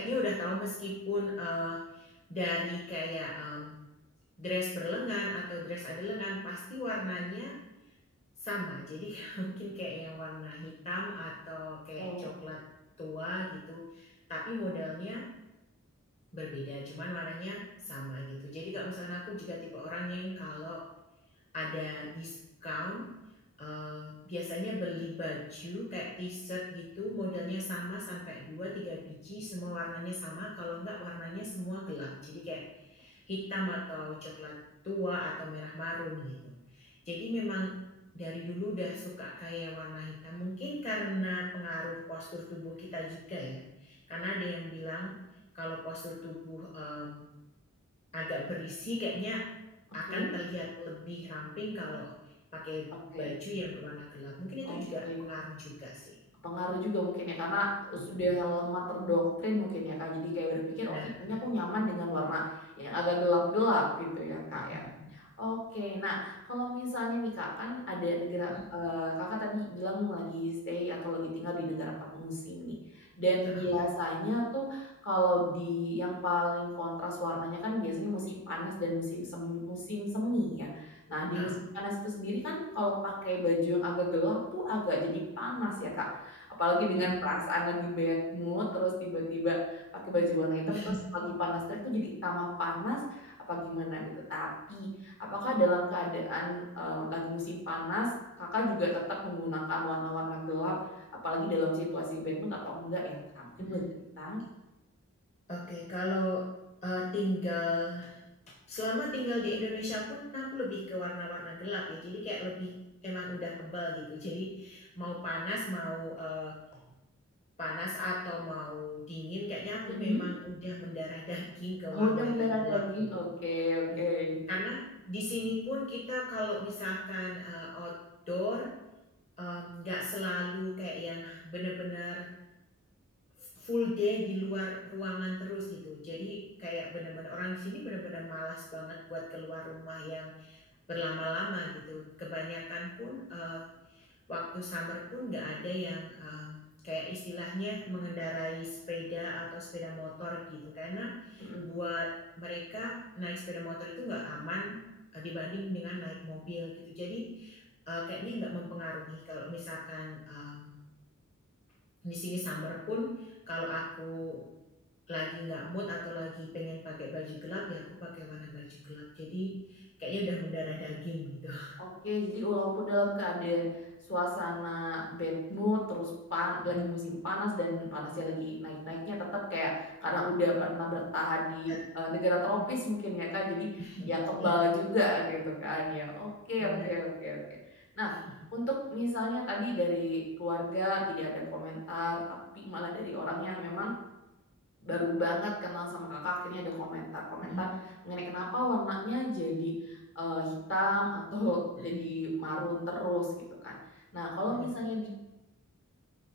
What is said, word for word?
Ini udah tahu meskipun uh, dari kayak um, dress berlengan atau dress ada lengan pasti warnanya sama, jadi mungkin kayak yang warna hitam atau kayak oh. coklat tua gitu, tapi modelnya berbeda, cuman warnanya sama gitu. Jadi kalau misalnya aku juga tipe orang yang kalau ada diskon uh, biasanya beli baju kayak t-shirt gitu modelnya sama sampai dua tiga biji, semua warnanya sama, kalau enggak warnanya semua gelap, jadi kayak hitam atau coklat tua atau merah marun gitu. Jadi memang dari dulu udah suka kayak warna hitam, mungkin karena pengaruh postur tubuh kita juga ya, karena ada yang bilang kalau postur tubuh um, agak berisi kayaknya akan terlihat lebih ramping kalau pakai okay. baju yang berwarna gelap. Mungkin itu okay. juga pengaruh juga sih. Pengaruh juga mungkin ya, karena sudah lama terdoktrin mungkin ya Kak. Jadi kayak berpikir nah. oh ini aku nyaman dengan warna yang agak gelap-gelap gitu ya Kak ya. Oke, okay. Nah kalau misalnya nih Kak, kan ada negara uh, Kakak tadi bilang lagi stay atau lagi tinggal di negara pengungsi nih. Dan biasanya tuh kalau di yang paling kontras warnanya kan biasanya musim panas dan musim semi, musim semi ya. Nah di musim panas itu sendiri kan kalau pakai baju yang agak gelap tuh agak jadi panas ya Kak. Apalagi dengan perasaan lagi bad mood terus tiba-tiba pakai baju warna hitam terus lagi panas itu jadi tambah panas apa gimana gitu. Tapi apakah dalam keadaan uh, lagi musim panas Kakak juga tetap menggunakan warna-warna gelap apalagi dalam situasi bad mood atau enggak ya Kak? Mungkin boleh cerita. Oke, kalau uh, tinggal selama tinggal di Indonesia pun aku lebih ke warna-warna gelap ya, jadi kayak lebih emang udah kebal gitu. Jadi mau panas mau uh, panas atau mau dingin kayaknya aku hmm. memang udah mendarah daging ke warna udah mendarah daging. Oke oke. Karena di sini pun kita kalau misalkan uh, outdoor nggak um, selalu kayak yang benar-benar full day di luar ruangan terus gitu. Jadi kayak benar-benar orang di sini benar-benar malas banget buat keluar rumah yang berlama-lama gitu. Kebanyakan pun uh, waktu summer pun nggak ada yang uh, kayak istilahnya mengendarai sepeda atau sepeda motor gitu, karena hmm. buat mereka naik sepeda motor itu nggak aman uh, dibanding dengan naik mobil gitu. Jadi uh, kayaknya nggak mempengaruhi kalau misalkan uh, di sini summer pun kalau aku lagi nggak mood atau lagi pengen pakai baju gelap ya aku pakai warna baju gelap. Jadi kayaknya udah mendarah daging gitu. Oke, jadi walaupun dalam keadaan suasana bad mood terus pan lagi musim panas dan panasnya lagi naik-naiknya tetap kayak karena udah pernah bertahan di uh, negara tropis mungkin ya kan, jadi ya kebal juga gitu kan ya. Oke oke oke oke. Nah untuk misalnya tadi dari keluarga tidak ada komentar, tapi malah dari orang yang memang baru banget kenal sama Kakak akhirnya ada komentar-komentar mengenai kenapa warnanya jadi uh, hitam atau jadi marun terus gitu kan. Nah kalau misalnya di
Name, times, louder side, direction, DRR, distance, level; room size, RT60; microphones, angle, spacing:
voice 1, 0.0-3.8 4.4-7.6 8.4-12.6 13.0-15.2 16.3-20.8 21.5-23.0 23.6-34.6 34.8-37.7 38.1-45.2 45.5-47.3 48.1-49.5 49.9-52.1 52.5-52.9 53.2-56.2 58.0-58.1 60.8-61.4 64.5-65.1 68.5-68.7 81.3-81.6 86.9-87.2 90.7-91.0 103.6-103.9 105.5-106.5 106.8-108.2 108.7-112.7 113.0-116.6 117.6-123.1 123.9-124.0 124.5-128.0 128.3-128.7 129.4-132.3 133.4-140.6 140.9-143.7 143.9-152.1 152.4-154.8 155.1-160.8 162.0-164.5 165.1-171.8 176.7-176.9 181.7-181.8 183.8-184.1 184.4-184.6 186.6-186.9 188.1-188.3 197.5-197.7 201.8-202.0 204.5-204.8, left 1 dB, 30° left, -4 dB, 1.0 m, -37 dB
voice 2, 54.7-55.1 56.4-64.8 65.1-98.1 98.4-100.8 101.2-103.8 104.2-104.4 119.9-120.2 121.9-124.4 151.4-151.7 171.8-173.7 174.1-183.8 184.1-187.4 188.0-188.1 188.5-193.9 194.8-197.7 198.0-203.3 203.6-203.7 204.1-205.1, left 1 dB, 60° left, -3 dB, 1.9 m, -32 dB
7.5 x 3.3 x 4.8 m, 0.96 s
head